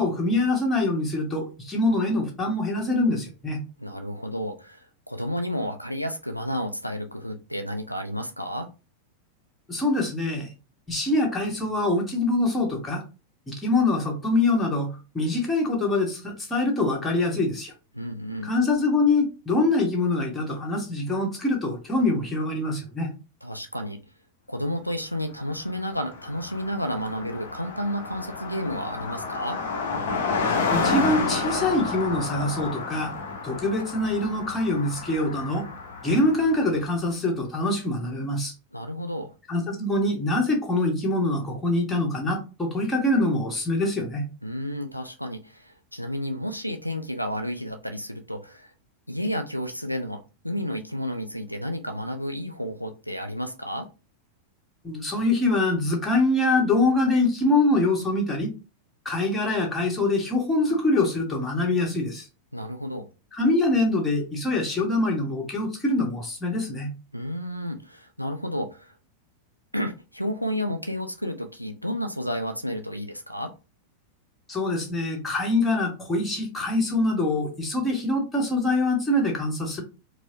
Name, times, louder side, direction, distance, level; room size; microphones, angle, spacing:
voice 1, 0.0-3.6 9.7-10.5 10.9-13.0 13.5-17.7 18.4-23.1 30.4-33.1 33.4-35.6 36.0-38.5 39.5-44.3 54.8-58.5 59.0-62.3 63.3-66.9 74.5-79.8, left 2 dB, 15° left, 1.2 m, -24 dB
voice 2, 3.8-8.7 17.9-18.5 23.4-24.0 24.5-29.6 38.7-39.3 44.4-48.7 49.1-53.9 62.5-63.1 67.1-68.9 69.7-73.5, equal, 90° left, 0.3 m, -31 dB
Car passing by, 25.5-25.6 25.8-36.8, left 4 dB, 55° left, 0.7 m, -30 dB
4.4 x 2.0 x 2.7 m
figure-of-eight pair, 90°, 0 cm